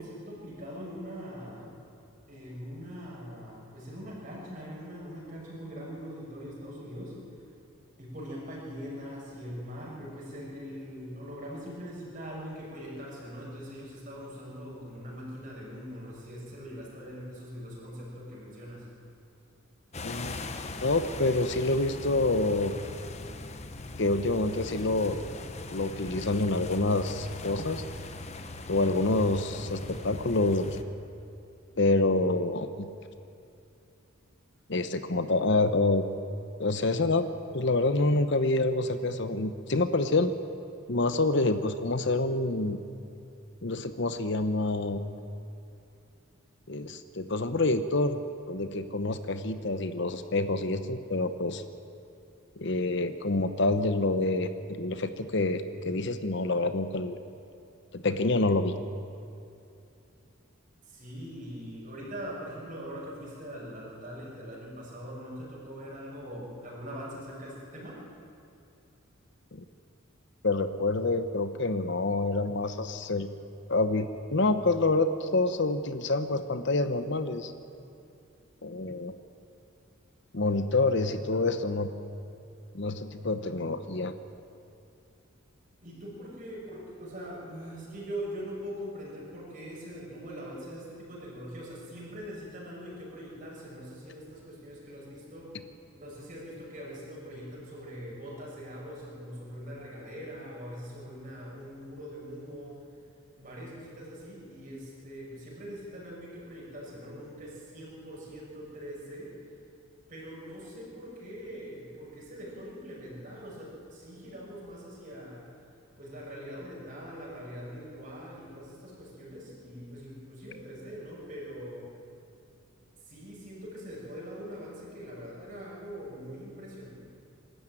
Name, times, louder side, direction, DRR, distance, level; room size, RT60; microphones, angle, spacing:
voice 1, 0.0-1.8 2.3-7.2 8.0-18.9 60.8-68.0 85.8-95.5 95.9-102.8 103.4-109.3 110.1-115.5 116.0-121.9 123.0-126.9, equal, 40° right, -4 dB, 6.9 m, -42 dB
sound 1, 19.9-30.8, left 3 dB, 30° left, 1.1 m, -40 dB
voice 2, 20.0-20.4 20.8-22.7 24.0-25.2 25.7-27.8 28.7-30.8 31.8-32.9 34.7-36.0 36.6-37.3 37.5-40.3 40.9-42.8 43.6-45.0 46.7-48.2 48.5-51.6 52.6-57.2 57.9-58.7 69.5-69.6 70.4-73.3 73.7-77.5 78.6-79.1 80.3-81.9 82.7-84.1, left 2 dB, 55° left, 10 dB, 0.9 m, -27 dB
24.0 x 13.5 x 9.1 m, 2.6 s
head